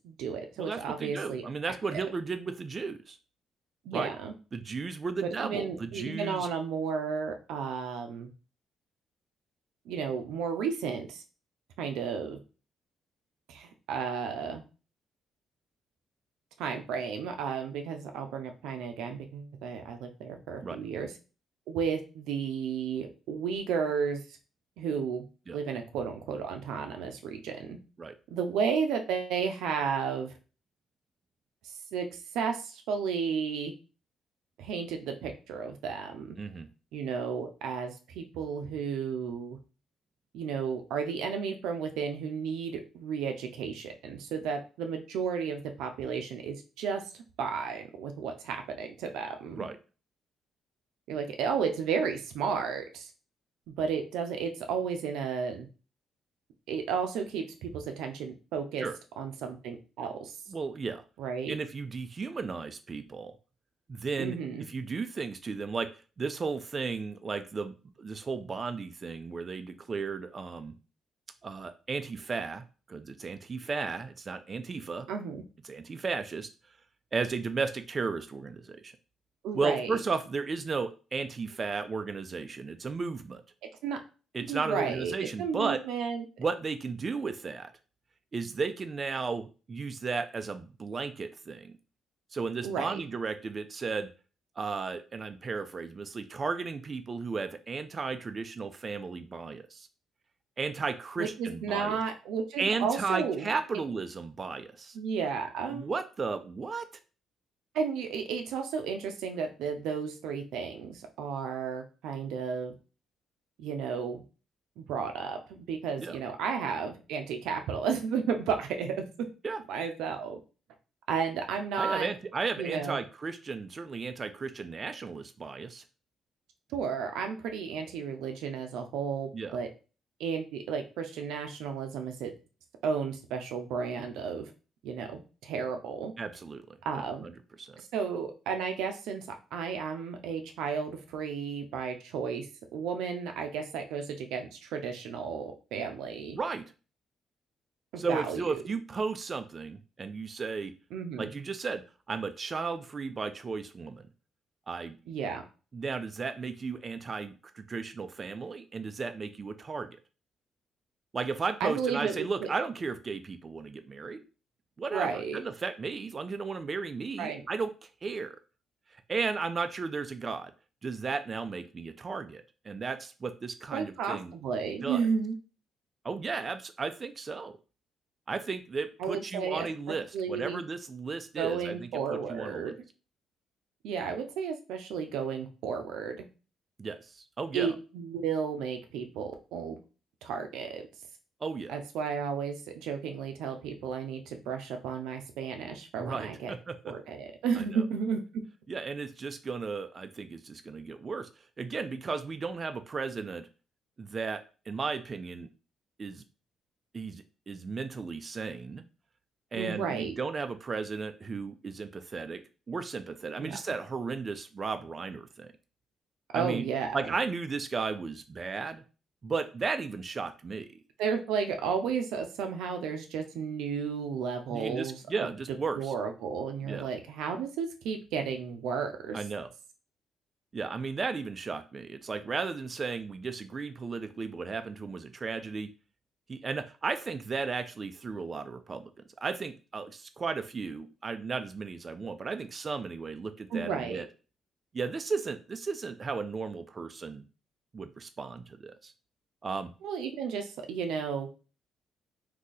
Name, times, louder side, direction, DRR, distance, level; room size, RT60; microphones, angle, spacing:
voice 1, 0.0-1.5 1.9-2.0 3.8-4.3 5.2-8.3 9.9-11.2 11.8-12.4 13.5-14.6 16.6-21.1 21.7-24.2 24.8-25.3 25.5-27.8 28.3-30.3 31.6-33.7 34.6-36.4 36.9-39.6 40.3-47.0 47.4-49.7 51.1-53.1 53.7-55.7 56.7-58.9 59.2-60.4 61.2-61.6 64.2-64.7 75.1-75.4 79.4-80.0 83.8-84.0 84.5-86.2 92.6-93.0 101.2-103.5 104.9-105.9 107.7-112.7 113.6-114.2 114.8-119.0 119.7-120.4 121.1-122.1 122.6-123.0 126.7-129.7 130.2-132.3 132.8-134.5 134.8-136.1 136.9-137.3 137.9-146.4 147.9-148.4 150.9-151.3 155.1-155.4 161.6-162.5 164.9-165.4 167.2-167.5 173.7-175.4 179.0-179.7 180.1-180.6 181.4-182.7 183.8-186.2 187.5-189.8 190.2-190.8 191.7-196.5 196.8-198.2 209.5-210.2 213.4-213.8 216.3-217.0 221.0-225.3 225.8-229.2 243.5-244.0 249.8-251.3, right 6 dB, 90° right, 5 dB, 0.5 m, -33 dB
voice 2, 0.6-3.2 3.9-4.1 4.5-6.5 20.6-20.8 25.5-25.6 28.0-28.1 36.4-36.7 49.5-49.8 58.8-59.0 60.5-61.0 61.5-63.4 63.9-64.4 64.7-65.9 66.2-70.7 71.4-75.1 75.6-76.5 77.1-78.9 79.5-83.4 84.3-85.8 86.4-87.7 88.3-91.7 92.3-94.1 94.6-99.9 100.6-102.0 102.6-105.0 105.7-106.9 116.0-116.2 119.4-119.6 121.8-125.8 129.3-129.6 136.2-136.6 136.9-137.3 137.6-137.8 146.3-146.7 148.0-150.7 151.2-151.8 152.1-154.0 154.7-155.0 155.7-160.0 161.1-164.2 164.8-168.3 169.1-170.5 170.8-174.3 174.8-175.0 176.0-177.5 178.3-182.8 186.8-187.7 191.4-191.8 196.0-196.9 197.6-197.8 198.7-201.3 201.6-203.5 204.0-204.4 204.7-205.5 206.0-206.2 206.9-208.8 209.5-212.4 212.7-215.5 216.3-216.6 216.9-218.8 219.2-220.8 224.5-225.9 226.6-226.9 229.1-229.5 230.5-235.7 236.3-238.9 239.2-244.1 244.7-247.2 247.7-248.9 249.4-249.7, right 4 dB, 40° right, 8 dB, 0.4 m, -34 dB
2.7 x 2.5 x 3.9 m, 0.34 s
cardioid pair, 90°, 0 cm